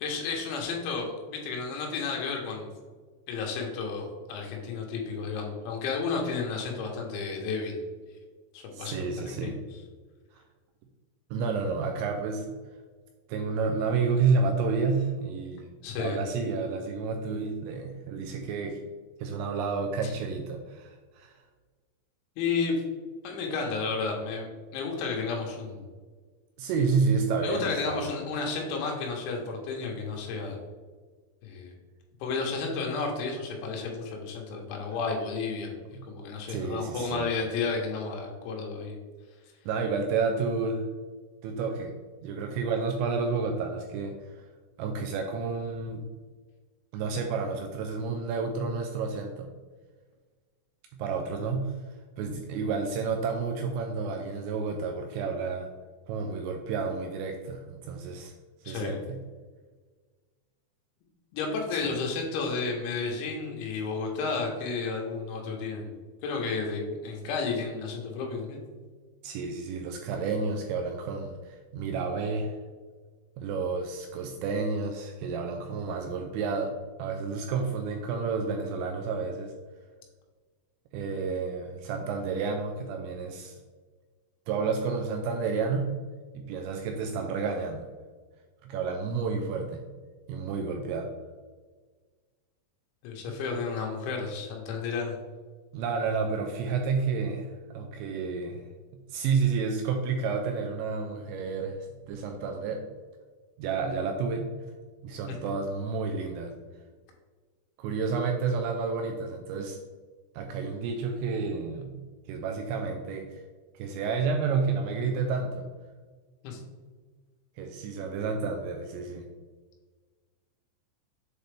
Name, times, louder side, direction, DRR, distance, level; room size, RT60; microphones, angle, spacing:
voice 1, 0.0-2.7 3.3-7.8 8.5-9.6 15.8-16.2 20.0-20.1 22.4-22.8 23.2-25.8 27.4-30.6 31.4-31.7 32.2-35.7 36.1-38.9 58.6-59.0 61.3-65.9 66.2-68.6 93.0-95.2 116.4-116.6, left 4 dB, 80° left, 1 dB, 3.3 m, -32 dB
voice 2, 8.7-9.6 10.3-10.4 11.3-12.5 13.3-15.7 16.0-18.8 19.2-21.4 26.6-28.1 36.0-36.1 36.5-37.3 39.7-40.8 41.4-41.9 42.2-44.4 44.8-46.1 46.9-49.5 50.9-51.7 52.2-55.7 56.1-58.3 58.7-59.2 61.7-62.0 69.2-72.6 73.4-79.5 80.9-83.6 84.5-85.9 86.3-87.9 88.6-89.8 90.3-91.1 93.3-93.4 95.7-98.6 99.1-102.9 103.6-104.5 105.0-106.6 107.8-109.8 110.4-111.9 112.3-113.3 113.8-115.7 117.6-119.3, right 4 dB, 85° right, 3 dB, 2.6 m, -30 dB
7.9 x 4.1 x 3.3 m, 1.4 s
omnidirectional pair, 5.5 m